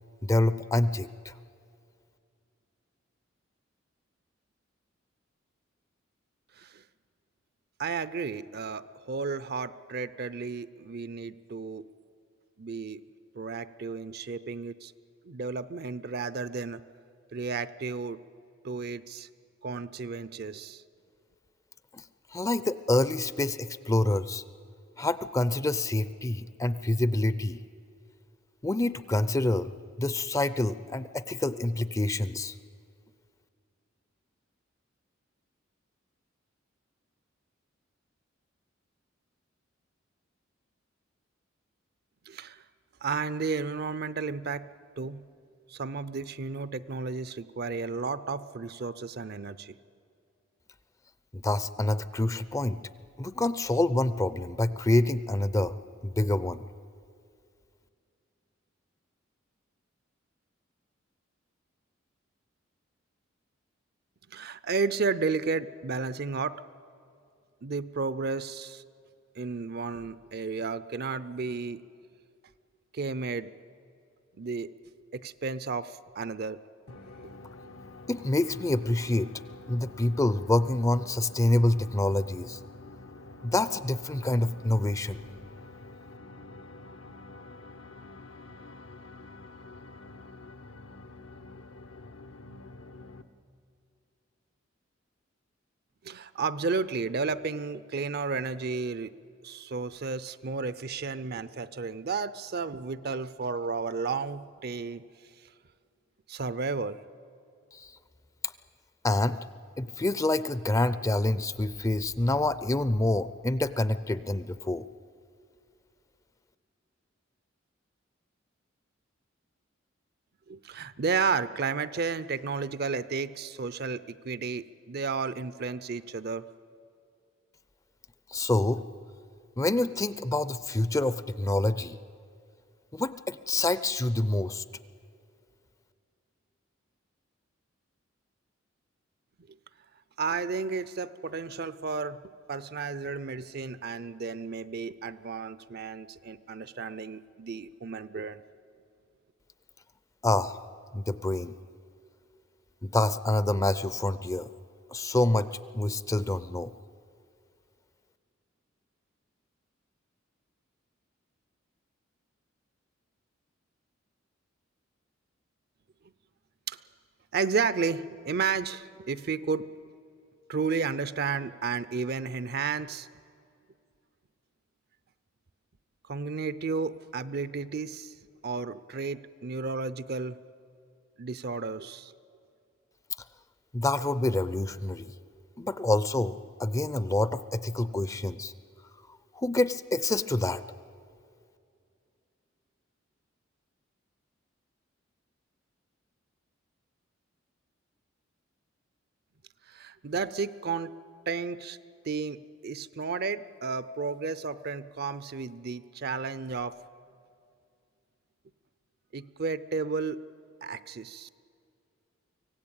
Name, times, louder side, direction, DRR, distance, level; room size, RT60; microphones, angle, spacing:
voice 1, 0.2-1.3 21.9-22.0 22.3-24.4 25.0-27.6 28.6-29.7 30.0-32.5 51.3-52.8 53.2-55.8 56.0-56.6 78.1-79.3 79.7-82.6 83.4-85.2 107.7-107.9 109.0-109.4 109.8-114.9 128.3-128.8 129.6-132.0 132.9-134.6 150.2-150.6 150.9-151.5 152.8-154.5 154.9-156.7 183.7-185.1 185.6-188.5 189.3-190.6, left 2 dB, 15° left, 15 dB, 0.5 m, -27 dB
voice 2, 7.8-11.8 12.6-13.0 13.3-14.9 15.2-16.8 17.3-18.2 18.6-19.3 19.6-20.8 42.3-42.6 43.0-44.7 45.0-45.2 45.7-49.8 64.3-66.6 67.6-68.8 69.4-71.8 72.9-73.5 74.4-74.7 75.1-76.6 96.0-99.1 99.4-105.0 106.3-107.0 120.5-126.4 140.2-142.2 142.5-148.4 166.7-166.8 167.3-169.7 170.5-173.1 176.1-178.1 178.4-180.4 181.2-182.1 199.7-200.9 201.3-201.8 202.0-202.4 202.6-206.8 209.1-210.2 210.6-211.3, right 4 dB, 55° right, 15 dB, 0.6 m, -32 dB
sound 1, 76.9-93.2, left 2 dB, 80° left, 1.0 m, -48 dB
24.5 x 17.0 x 8.9 m, 2.5 s
head